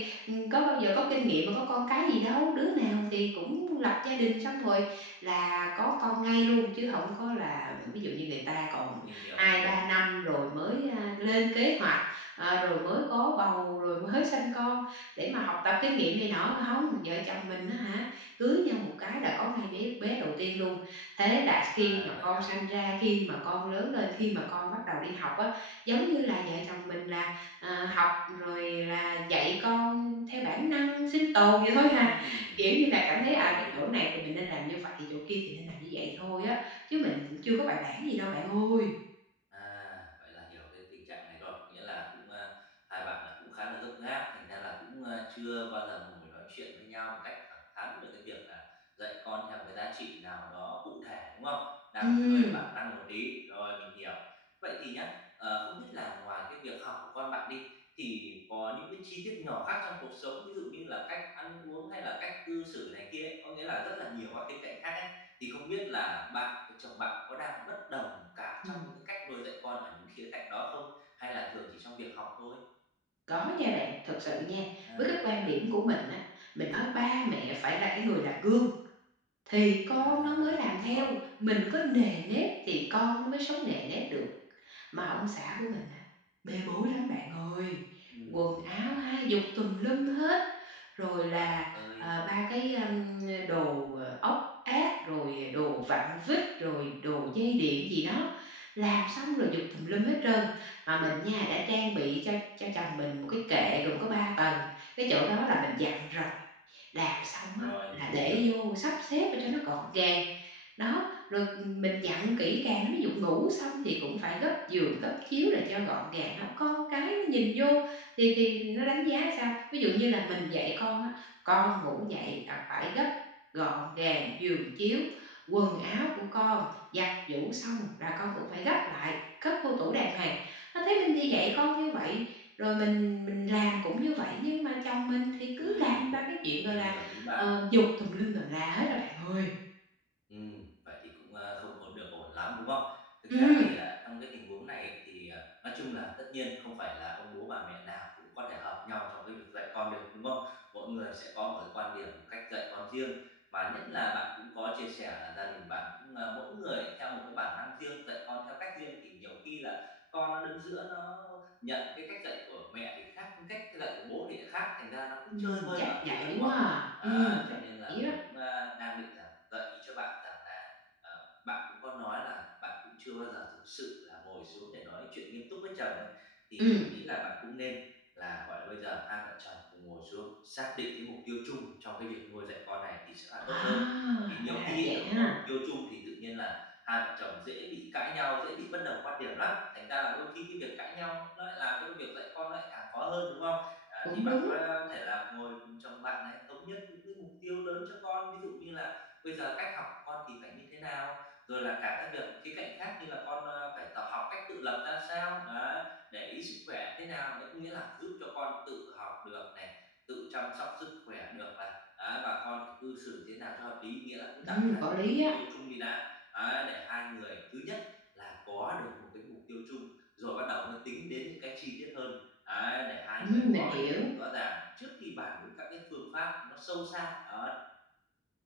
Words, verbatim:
ừm, có bao giờ có kinh nghiệm mà có con cái gì đâu, đứa nào thì cũng lập gia đình xong rồi là có con ngay luôn, chứ hổng có là ví dụ như người ta còn Mình hiểu, mình hai ba hiểu. năm rồi mới, a, lên kế hoạch, ờ, rồi mới có bầu, rồi mới sanh con để mà học tập kinh nghiệm này nọ. Hông, vợ chồng mình á hả, cưới nhau một cái là có ngay bé bé đầu tiên luôn. Thế là khi À, mà vậy con à? sanh ra, khi mà con lớn lên, khi mà con bắt đầu đi học á, giống như là vợ chồng mình là, ờ, học rồi là dạy con theo bản năng sinh tồn vậy thôi hà. Ừm, Kiểu như là, cảm thấy, à, cái rồi. chỗ này thì mình nên làm như vậy, chỗ kia thì nên làm như vậy thôi á, chứ mình cũng chưa có bài bản gì đâu bạn ơi. À, vậy là hiểu cái tình trạng này rồi, nghĩa là cũng, a, hai bạn là cũng khá là gấp gáp, thành ra là cũng, a, chưa bao giờ ngồi nói chuyện với nhau một cách thẳng thắn về cái việc là dạy con theo cái giá trị nào đó cụ thể, đúng không? Đang hơi Ừm. bản năng một tí, rồi mình hiểu. Vậy thì nhá, ờ, không biết là ngoài cái việc học của con bạn đi, thì có những cái chi tiết nhỏ khác trong cuộc sống, ví dụ như là cách ăn uống hay là cách cư xử này kia ấy, có nghĩa là rất là nhiều các khía cạnh khác ấy, thì không biết là bạn với chồng bạn có đang bất đồng cả trong Ừm. những cái cách nuôi dạy con ở những khía cạnh đó không? Hay là thường chỉ trong việc học thôi? Có nha bạn, thực sự nha, với cái À, vậy quan à? điểm của mình á, mình nói ba mẹ phải là cái người làm gương thì con nó mới À, làm đúng rồi. theo, mình có nề nếp thì con nó mới sống nề nếp được. Mà ông xã của mình á, bê bối lắm bạn ơi, quần Ừm. áo ha giục tùm lum hết, rồi Trời là, ơi! ờ, ba cái, ưm, đồ, ờ, ốc ác, rồi đồ vặn vít, rồi đồ dây điện gì đó, làm xong rồi giục tùm lum hết trơn. Mà mình nha, đã trang bị cho cho chồng mình một cái kệ gồm có ba tầng, cái chỗ đó là mình dặn rồi, làm xong á Rồi, là mình để hiểu. vô sắp xếp cho nó gọn gàng. Đó, rồi, ừm, mình dặn kỹ càng lắm, ví dụ ngủ xong thì cũng phải gấp giường, gấp chiếu lại cho gọn gàng, hông con cái nó nhìn vô thì thì nó đánh giá sao? Ví dụ như là mình dạy con á, con ngủ dậy là phải gấp gọn gàng giường chiếu, quần áo của con giặt giũ xong là con cũng phải gấp lại, cất vô tủ đàng hoàng. Ơ, thế mình thì dạy con như vậy, rồi mình mình làm cũng như vậy, nhưng mà chồng mình thì cứ Ừm, làm ba cái chuyện, gọi mình là, hiểu ý bạn. ờ, giục tùm lum tùm la hết á bạn ơi. Ừm, vậy thì cũng, a, không có được ổn lắm, đúng không? Thực ra Ừm. thì, à, trong cái tình huống này ấy, thì, à, nói chung là tất nhiên không phải là ông bố bà mẹ nào cũng có thể hợp nhau trong cái việc dạy con được, đúng không? Mỗi người sẽ có một cái quan điểm, một cách dạy con riêng, mà nhất là bạn cũng có chia sẻ là gia đình bạn cũng, a, mỗi người theo một cái bản năng riêng, dạy con theo cách riêng thì nhiều khi là con nó đứng giữa nó nhận cái cách dạy của mẹ thì khác, cách dạy của bố thì lại khác, thành ra nó cứ chơi Ừm, vơi chạy ở giữa, chạy đúng không? quá à, ừm, Đấy, cho nên là vậy á. mình cũng, a, đang định rằng gợi ý cho bạn rằng là, ờ, bạn cũng có nói là bạn cũng chưa bao giờ thực sự là ngồi xuống để nói chuyện nghiêm túc với chồng ấy, thì Ừm. mình nghĩ là bạn cũng nên là, gọi là, bây giờ hai vợ chồng cùng ngồi xuống, xác định cái mục tiêu chung trong cái việc nuôi dạy con này thì sẽ là tốt hơn. Bởi vì À, nhiều ra là khi ấy, vậy không có ha. mục tiêu chung thì tự nhiên là hai vợ chồng dễ bị cãi nhau, dễ bị bất đồng quan điểm lắm, thành ra là đôi khi cái việc cãi nhau nó lại làm cho cái việc dạy con nó lại càng khó hơn, đúng không? À, thì Cũng bạn đúng. có thể là ngồi cùng chồng bạn này, thống nhất những cái mục tiêu lớn cho con, ví dụ như là bây giờ cách học của con thì phải như thế nào, rồi là cả các việc khía cạnh khác như là con, a, phải tập học cách tự lập ra sao, đấy, để ý sức khỏe thế nào, đấy, có nghĩa là giúp cho con tự học được này, tự chăm sóc sức khỏe được này, đấy, và con phải cư xử thế nào cho hợp lý, nghĩa là cứ đặt Ừm, ra có những cái lý mục á. tiêu chung đi đã. Đấy, để hai người thứ nhất là có được một cái mục tiêu chung, rồi bắt đầu mới tính đến những cái chi tiết hơn, ấy, để hai người Ừm, mình có cái nhận hiểu. thức rõ ràng trước khi bàn đến các cái phương pháp nó sâu xa, đó.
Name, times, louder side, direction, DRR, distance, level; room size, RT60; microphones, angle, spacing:
voice 1, 0.0-38.9 52.0-52.6 68.6-68.9 73.3-78.7 79.5-84.2 84.7-86.0 86.4-94.3 94.7-106.4 106.7-123.1 123.5-126.7 126.9-129.2 129.4-139.5 143.3-143.7 165.3-167.4 167.9-168.1 176.6-176.9 183.5-185.3 194.0-194.5 214.4-215.3 223.2-224.1, right 1 dB, 85° right, -3 dB, 0.7 m, -31 dB
voice 2, 9.0-9.8 21.8-22.5 32.0-32.6 32.9-33.8 39.5-42.5 42.9-48.6 49.0-51.7 51.9-54.2 54.6-57.6 58.0-65.1 65.4-66.5 66.8-72.6 74.9-75.5 80.0-80.5 80.8-81.1 88.1-89.0 91.3-92.1 107.5-108.4 135.6-136.1 136.6-137.5 140.3-143.0 143.2-153.1 153.5-166.6 167.0-170.7 171.0-177.8 178.2-183.8 184.2-205.8 206.1-209.7 210.1-211.7 212.0-216.0 216.3-217.8 218.1-219.9 220.2-222.1 222.5-227.5, left 1 dB, 75° left, -5 dB, 0.7 m, -41 dB
2.7 x 2.3 x 2.4 m, 0.72 s
head